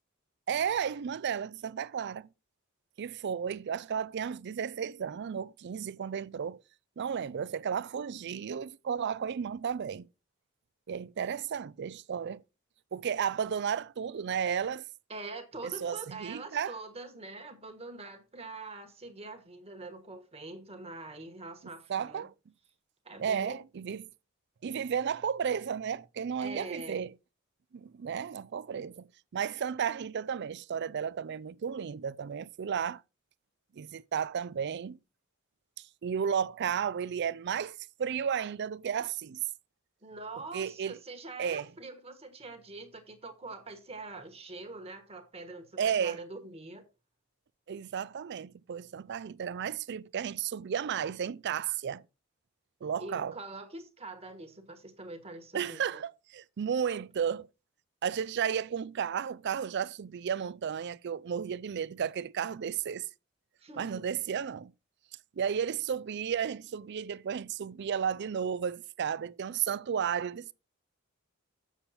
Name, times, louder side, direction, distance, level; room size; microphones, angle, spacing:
voice 1, 0.5-2.3 3.0-6.6 7.0-10.1 10.9-12.4 12.9-14.8 15.6-16.7 21.9-22.3 23.2-24.1 24.6-27.1 27.7-29.1 29.3-33.0 33.7-35.0 36.0-39.4 40.5-40.9 41.4-41.7 45.8-46.2 47.7-52.0 52.8-53.3 55.5-57.5 58.0-63.0 63.8-64.7 65.4-70.5, right 7 dB, 55° right, 0.4 m, -33 dB
voice 2, 15.1-22.3 23.0-23.6 26.4-27.1 40.0-46.8 53.0-56.0 63.6-64.0, right 3 dB, 30° right, 1.5 m, -44 dB
7.3 x 6.7 x 4.2 m
head